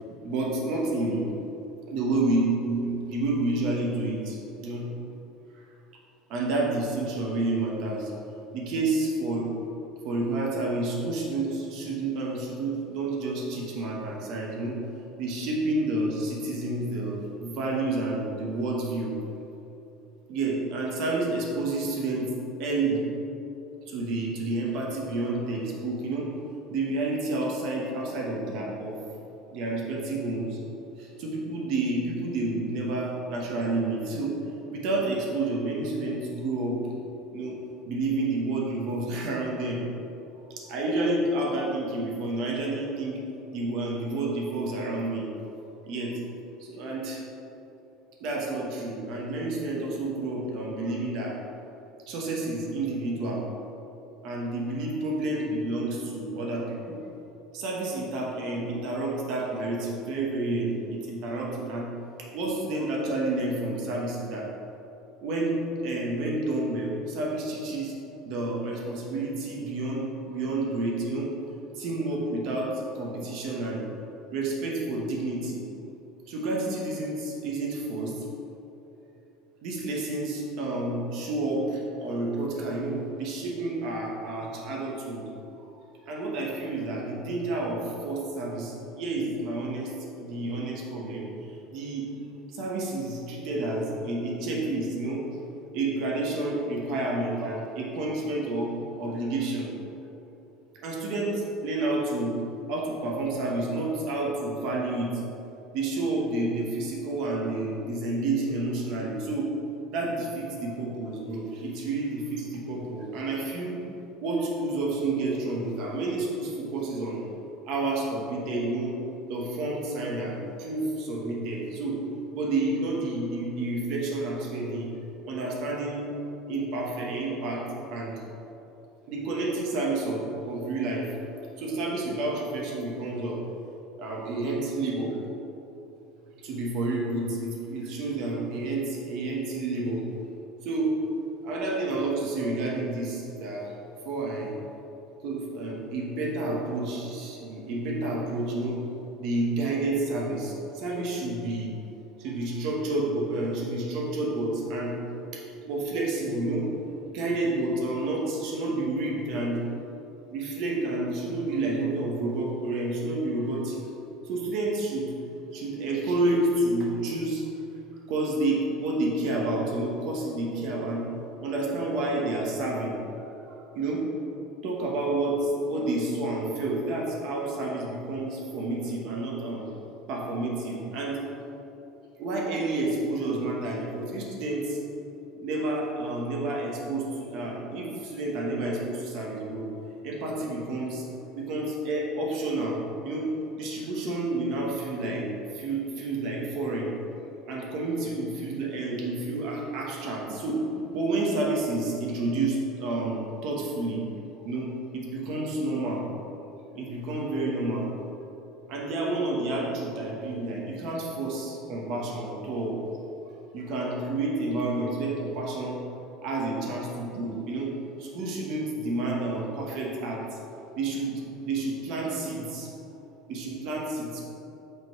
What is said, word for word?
but not in the way we the way we usually do it. You know? And that distinction really matters. The case for for rehearsal is school students should um, should don't just teach math and science. You know? They're shaping the citizens, the values and the worldview. Yeah, and service exposes students early to the to the empathy beyond textbook. You know, the reality outside outside of their of their respective homes. So people they people they would never naturally meet. So without the exposure, many students grow up, you know, believing the world revolves around them. I usually have that thinking before. You know, I usually think the world the world revolves around me. Yet, so and that's not true. And many students also grow up um, believing that success is individual and they believe problem belongs to other people. Service inter- um, interrupts that narrative very, very early. It interrupts it. And what students actually learn from service is that when um, when done well, service teaches the responsibility beyond beyond grades, you know, teamwork without competition and respect for dignity. So gratitude isn't isn't forced. These lessons um, show up on report card, you know, they shaping our, our adulthood. And what I feel is that the danger of forced service, here is my honest, the honest problem. The service is treated as a, a checklist, you know, a gradation requirement and a punishment or obligation. And students learn how to how to perform service, not how to value it. They show up the, the physical and they disengage emotionally. So that defeats the purpose, bro. It really defeats the purpose. And I feel what schools often get wrong is that many schools focuses on hours completed, you know, the form signed and proof submitted. So, but they ignore the, the, the reflection aspect, the understanding impact, impact and the collective service of, of real life. So service without reflection becomes a, um, a empty label. To be for real, it, it, it shows them a empty, a empty label. So another thing I want to say regarding this is that before I so um, a better approach, a better approach, you know, the guided service. Service should be should be structured, but uh, should be structured but and but flexible, you know, guided but um, not should not be rigged and reflect and shouldn't be like any of robot program, should not be robotic. So students should should encourage to choose cause they what they care about, you know, cause they care about, understand why they are serving, you know, talk about what what they saw and felt. That's how service becomes formative and not um, performative. And why early exposures matter because if students never um, never exposed to uh, if students are never exposed to service, you know, empathy becomes becomes uh, optional, you know, distribution will now feel like feel feels like foreign and community will feel like uh, will feel uh, abstract. So but when service is introduced um, thoughtfully, you know, it becomes normal, it becomes very normal. And they are one of the attitudes that I feel like you can't force compassion at all. You can create environments where compassion has a chance to grow. You know, schools shouldn't demand a perfect act. They should they should plant seeds. They should plant seeds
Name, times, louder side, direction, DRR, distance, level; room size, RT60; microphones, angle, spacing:
voice 1, 0.2-1.3 1.9-4.9 6.3-8.1 8.5-9.5 10.0-14.8 15.2-19.1 20.3-22.3 22.6-23.0 23.9-26.3 26.7-29.0 29.5-30.6 31.0-34.3 34.7-37.0 37.3-37.6 37.8-39.8 40.5-43.2 43.5-45.3 45.9-46.2 46.6-47.2 48.2-51.3 52.1-53.4 54.2-57.0 57.5-61.9 62.2-64.5 65.2-67.9 68.3-71.3 71.7-73.8 74.3-75.6 76.3-78.2 79.6-85.2 86.1-89.9 90.2-91.3 91.7-92.1 92.5-95.2 95.7-99.7 100.8-102.4 102.7-105.2 105.7-109.5 109.9-113.8 114.2-117.2 117.6-119.0 119.3-122.0 122.3-124.9 125.2-126.0 126.5-127.6 127.9-128.2 129.1-131.1 131.6-133.4 134.0-135.1 136.4-140.0 140.6-140.9 141.4-143.7 144.0-144.5 145.2-148.8 149.2-151.7 152.2-155.0 155.3-156.7 157.1-159.6 160.3-163.8 164.2-165.1 165.5-167.4 168.1-171.1 171.4-173.0 173.8-174.1 174.6-179.7 180.1-181.2 182.2-184.8 185.4-189.7 190.0-191.1 191.3-192.8 193.0-193.3 193.6-195.3 195.5-196.9 197.5-204.1 204.4-206.1 206.7-207.9 208.7-212.8 213.5-215.8 216.2-217.7 218.0-220.4 220.8-222.7 223.3-224.2, right 2 dB, 55° right, -2 dB, 1.0 m, -29 dB
5.5 x 3.8 x 4.6 m, 2.9 s
cardioid pair, 150°, 0 cm